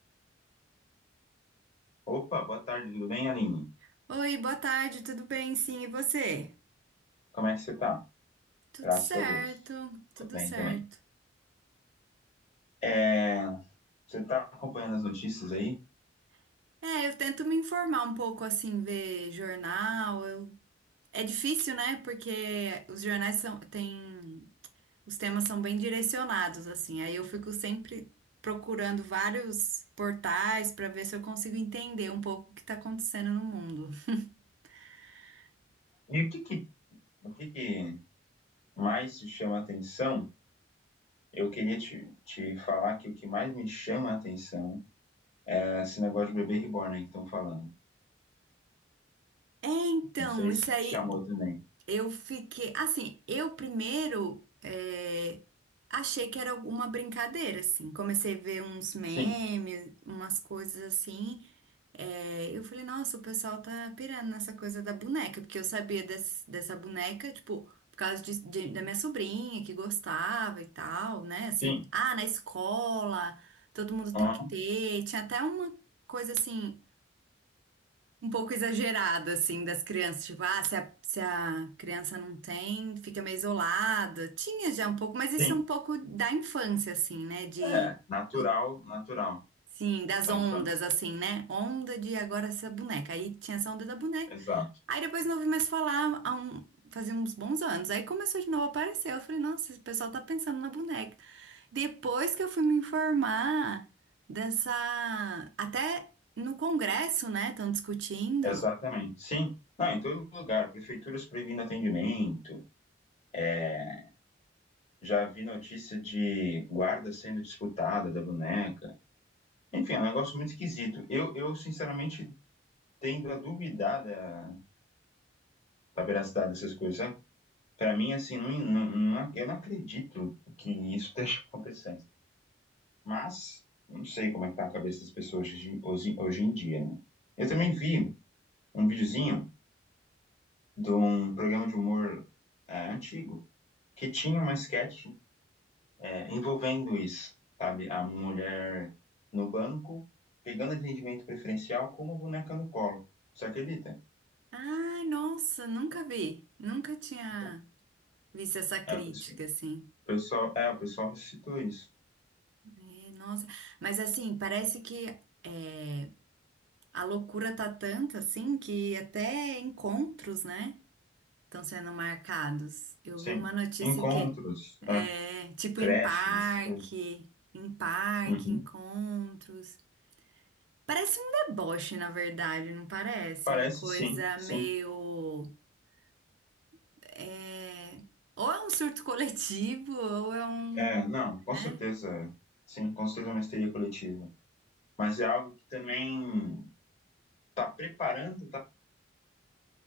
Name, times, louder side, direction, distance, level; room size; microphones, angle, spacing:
voice 1, 2.1-3.7 7.3-8.0 8.8-9.4 10.3-10.7 12.8-13.6 14.1-15.7 36.1-36.6 37.2-38.0 38.8-40.3 41.3-44.8 45.5-47.7 50.4-51.6 59.1-59.3 71.6-71.8 74.1-74.5 85.4-85.5 87.6-89.4 90.3-90.7 94.3-94.6 108.4-109.5 109.8-112.6 113.3-114.0 115.0-118.9 119.7-122.3 123.0-124.6 126.0-127.1 127.8-130.3 130.6-132.0 133.0-133.6 133.9-137.0 137.4-138.1 138.7-139.5 140.8-142.2 142.7-143.4 144.0-145.1 146.0-147.3 147.6-148.9 149.3-150.0 150.4-153.0 153.4-154.0 158.9-159.2 160.1-161.8 173.2-173.4 173.8-175.1 175.8-176.4 176.6-176.8 178.2-178.6 183.5-184.6 190.7-192.3 192.7-194.3 195.0-196.6 197.6-198.6, left 2 dB, 35° left, 0.9 m, -33 dB
voice 2, 4.1-6.5 8.7-10.9 16.8-20.5 21.1-24.5 25.1-28.1 28.4-34.2 34.7-35.5 49.6-51.0 51.9-55.4 55.9-61.5 61.9-67.7 68.0-75.8 76.1-76.8 78.2-87.9 88.3-88.5 89.8-94.5 94.9-103.9 104.3-106.1 106.4-108.7 154.5-157.6 158.3-159.9 162.6-165.2 165.4-166.1 166.9-170.8 171.5-174.3 174.9-177.2 177.5-179.7 180.9-185.5 187.0-188.1 188.4-191.1 191.5-191.8, right 5 dB, 75° right, 0.4 m, -33 dB
2.5 x 2.1 x 2.3 m
head